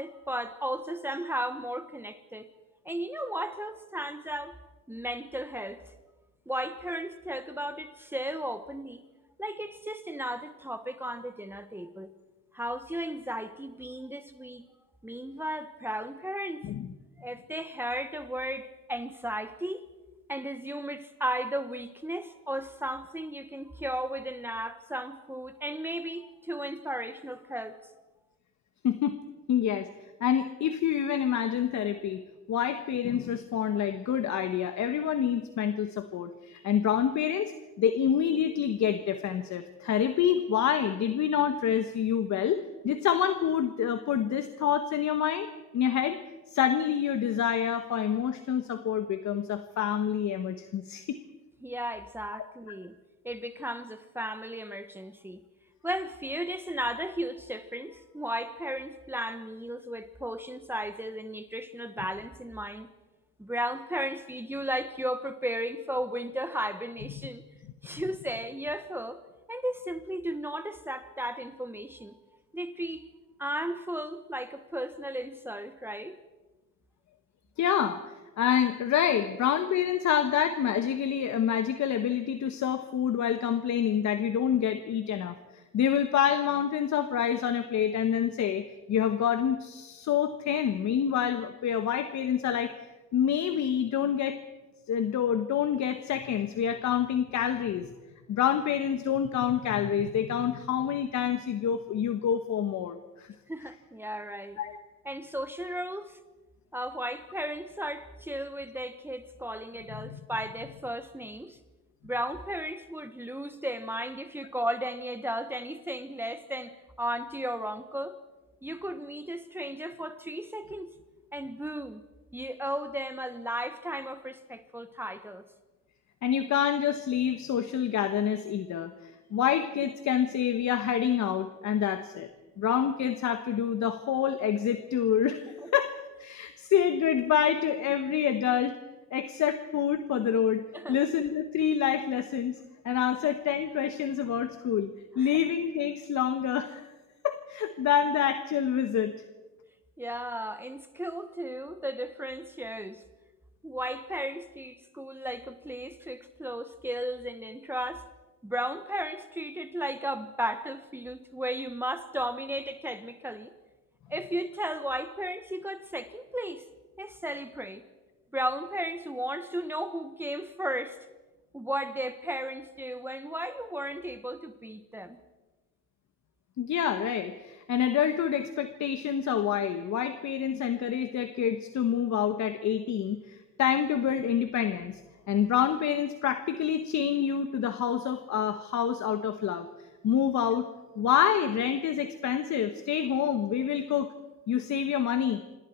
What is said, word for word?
but also somehow more connected. And you know what else stands out? Mental health. Why parents talk about it so openly, like it's just another topic on the dinner table. How's your anxiety been this week? Meanwhile, brown parents, if they heard the word anxiety and assume it's either weakness or something you can cure with a nap, some food, and maybe two inspirational quotes. Yes, and if you even imagine therapy, white parents respond like good idea, everyone needs mental support. And brown parents, they immediately get defensive. Therapy? Why? Did we not raise you well? Did someone put, uh, put these thoughts in your mind, in your head? Suddenly your desire for emotional support becomes a family emergency. Yeah, exactly. It becomes a family emergency. Well, food is another huge difference. White parents plan meals with portion sizes and nutritional balance in mind. Brown parents feed you like you're preparing for winter hibernation. You say you're full, and they simply do not accept that information. They treat I'm full like a personal insult, right? Yeah, and right, brown parents have that magically a magical ability to serve food while complaining that you don't get eat enough. They will pile mountains of rice on a plate and then say you have gotten so thin. Meanwhile, where white parents are like, maybe don't get don't don't get seconds. We are counting calories. Brown parents don't count calories. They count how many times you go you go for more. Yeah, right. And social roles? Uh, white parents are chill with their kids calling adults by their first names. Brown parents would lose their mind if you called any adult anything less than auntie or uncle. You could meet a stranger for three seconds and boom, you owe them a lifetime of respectful titles. And you can't just leave social gatherings either. White kids can say we are heading out and that's it. Brown kids have to do the whole exit tour. Say goodbye to every adult except food for the road. Listen to three life lessons and answer ten questions about school. Leaving takes longer than the actual visit. Yeah, in school too, the difference shows. White parents treat school like a place to explore skills and interests. Brown parents treat it like a battlefield where you must dominate academically. If you tell white parents you got second place, they celebrate. Brown parents wants to know who came first, what their parents do, and why you weren't able to beat them. Yeah, right. And adulthood expectations are wild. White parents encourage their kids to move out at eighteen, time to build independence. And brown parents practically chain you to the house of a house out of love. Move out. Why? Rent is expensive. Stay home. We will cook. You save your money.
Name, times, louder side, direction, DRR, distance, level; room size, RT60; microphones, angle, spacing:
voice 1, 0.0-2.5 2.8-4.5 4.9-5.8 6.5-9.1 9.4-12.1 12.5-14.7 15.0-16.6 17.2-19.8 20.3-27.9 51.6-52.9 53.2-55.4 55.8-62.9 63.4-67.4 67.8-69.2 69.5-72.2 72.5-73.0 73.4-76.2 103.5-104.6 105.0-106.2 106.7-111.6 112.0-118.2 118.6-120.9 121.3-122.0 122.3-125.4 135.6-135.7 140.7-141.0 145.2-145.4 150.0-153.0 153.6-158.0 158.4-163.5 164.1-166.6 167.0-167.8 168.3-171.0 171.5-175.2, equal, 5° right, 9 dB, 1.4 m, -35 dB
voice 2, 29.5-29.9 30.2-32.2 32.5-45.5 45.7-46.2 46.5-51.2 67.2-67.3 77.6-78.0 78.4-85.4 85.7-92.7 93.1-94.4 94.9-97.9 98.3-103.3 104.6-104.8 110.0-110.2 126.2-132.3 132.6-135.9 136.2-138.8 139.1-142.6 142.8-146.9 147.2-149.1 176.6-185.0 185.3-189.7 190.0-190.7 190.9-194.1 194.5-195.4, left 9 dB, 70° left, 9 dB, 1.3 m, -27 dB
26.5 x 26.5 x 4.6 m, 1.2 s
cardioid pair, 90°, 30 cm